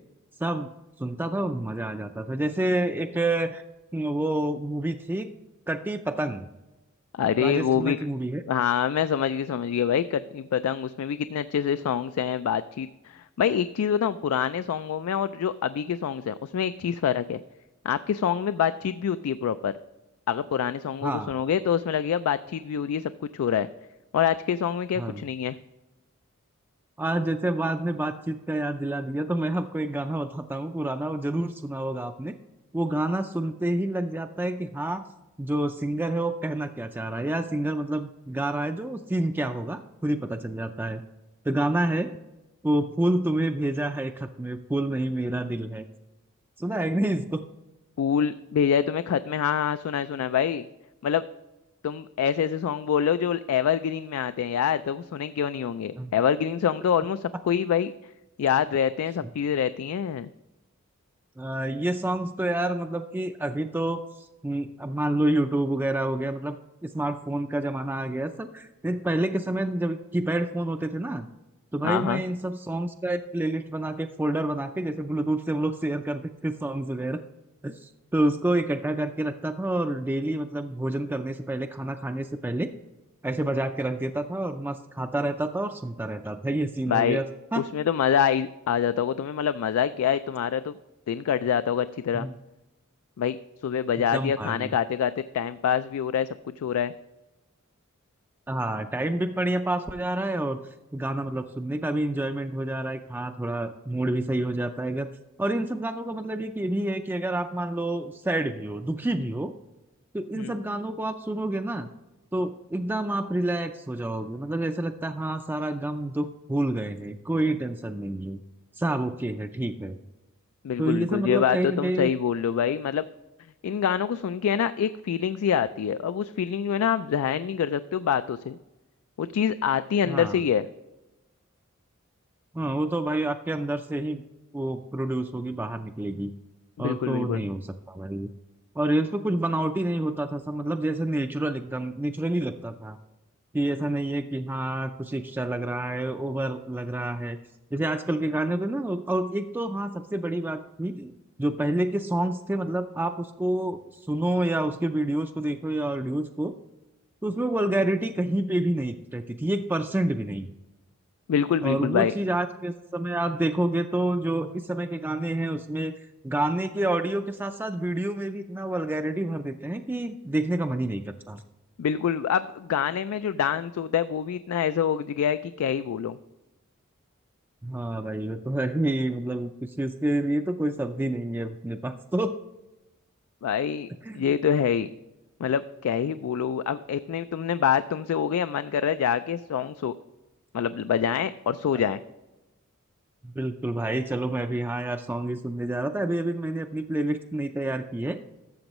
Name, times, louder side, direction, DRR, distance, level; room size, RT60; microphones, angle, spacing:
voice 1, 0.4-0.7 1.0-3.6 3.9-5.3 5.7-6.5 7.4-8.4 21.0-21.3 25.0-25.2 27.0-32.4 32.7-35.0 35.4-41.0 41.4-42.1 42.6-45.9 46.6-47.4 56.0-56.1 61.4-66.6 66.8-71.3 71.7-77.2 77.6-82.7 83.2-87.7 92.1-92.3 94.1-94.7 98.5-100.6 100.9-105.1 105.4-109.5 110.1-111.9 112.3-118.4 118.8-120.0 120.8-122.1 130.0-130.4 132.5-134.2 134.5-136.3 136.8-138.3 138.8-143.0 143.5-147.4 147.7-156.6 157.2-160.5 161.6-165.9 166.2-171.4 177.6-182.4 184.0-184.2 193.2-198.2, right 1 dB, 10° right, 7 dB, 0.3 m, -28 dB
voice 2, 7.1-8.0 8.5-17.4 17.8-19.7 20.3-23.7 24.1-25.6 48.0-50.7 51.0-51.2 51.8-57.9 58.4-60.3 71.8-72.2 86.9-87.2 87.6-90.8 91.1-92.3 93.2-93.4 93.6-96.3 96.6-96.9 110.4-110.5 120.6-123.0 123.6-128.6 129.2-130.7 136.8-137.5 161.3-162.1 171.8-176.2 183.4-183.9 184.1-184.9 185.4-189.9 190.5-192.0, left 8 dB, 80° left, 13 dB, 0.3 m, -25 dB
13.0 x 7.1 x 3.0 m, 1.0 s
head